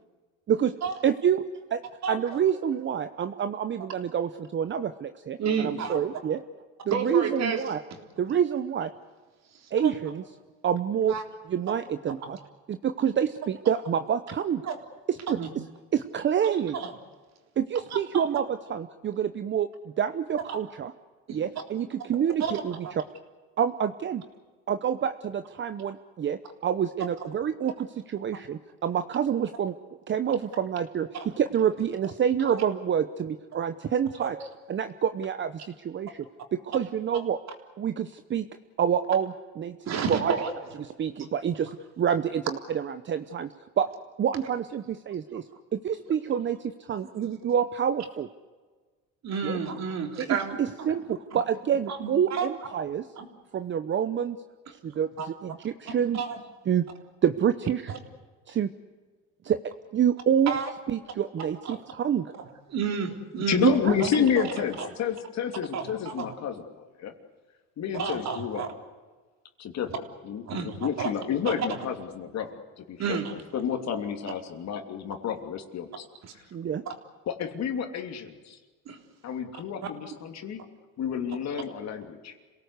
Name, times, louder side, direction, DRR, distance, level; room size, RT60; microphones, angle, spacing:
voice 1, 1.0-1.4 1.7-1.8 2.1-6.4 6.9-7.8 8.2-8.9 9.7-10.2 10.6-11.1 11.5-12.4 12.7-14.6 15.1-15.4 15.9-16.8 17.6-19.7 20.0-20.9 21.3-22.8 23.6-24.2 24.7-29.7 30.1-31.1 31.4-34.3 34.7-36.2 36.5-37.4 37.8-38.4 38.8-39.8 40.1-40.3 41.0-41.7 42.0-43.9 44.2-45.4 45.7-48.3 49.4-49.6 50.2-53.0 53.5-54.4 54.8-55.1 55.4-56.2 56.7-56.9 57.2-57.9 58.5-58.7 59.4-59.6 59.9-60.6 60.9-62.3 63.6-64.2 76.5-76.8, right 8 dB, 35° right, 10 dB, 0.9 m, -27 dB
voice 2, 2.0-2.4 5.4-6.0 6.9-7.6 7.9-8.0 8.3-8.4 9.5-9.9 11.1-11.2 11.7-11.8 12.1-12.3 14.7-14.8 15.3-15.5 16.7-16.9 17.9-18.2 20.5-20.6 21.3-21.4 22.4-23.0 28.3-28.4 31.1-31.3 32.5-32.6 34.2-34.3 39.9-40.5 45.3-45.4 49.2-50.9 51.3-51.4 51.9-52.5 53.2-53.3 55.2-55.3 55.9-56.4 57.9-58.0 60.5-60.7 61.6-61.8 62.4-64.1 64.4-64.5 64.8-64.9 65.7-66.3 67.9-68.7 70.5-71.1 71.6-71.7 73.0-73.3 76.2-76.3 76.9-77.0 78.9-79.0 79.8-79.9, right 6 dB, 55° right, 4 dB, 3.7 m, -31 dB
voice 3, 63.5-67.1 67.8-68.7 69.6-73.2 73.5-76.0 77.3-78.6 79.2-80.6 81.0-82.3, left 8 dB, 55° left, 6 dB, 3.0 m, -30 dB
27.5 x 18.0 x 8.2 m, 1.4 s
cardioid pair, 110°, 32 cm